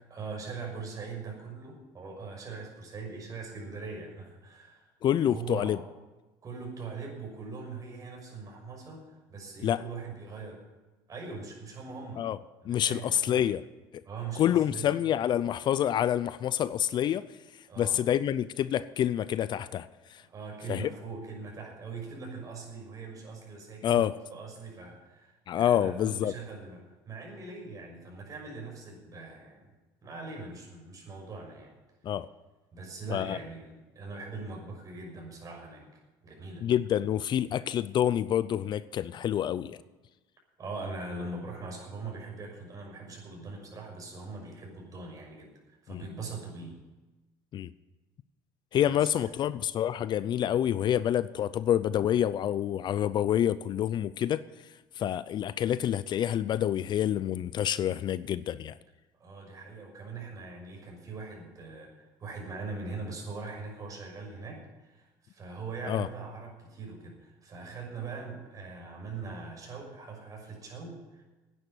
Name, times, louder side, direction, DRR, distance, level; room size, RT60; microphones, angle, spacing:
voice 1, 0.1-4.9 5.3-5.8 6.4-10.6 11.1-12.3 12.6-13.4 14.0-14.9 17.7-18.0 20.2-26.8 27.0-29.6 30.0-31.7 32.7-35.9 36.2-36.7 40.6-46.8 48.9-49.2 59.2-71.2, right 4 dB, 35° right, 0 dB, 6.1 m, -41 dB
voice 2, 5.0-5.8 9.6-9.8 12.2-12.4 12.7-13.6 14.4-17.2 17.5-20.2 20.7-20.9 23.8-24.1 25.5-26.3 32.0-32.3 33.1-33.4 36.6-39.8 45.9-46.0 47.5-47.7 48.7-54.4 55.0-58.7 65.8-66.1, left 10 dB, 50° left, 16 dB, 0.5 m, -27 dB
11.0 x 9.6 x 9.8 m, 1.1 s
supercardioid pair, 100°, 10 cm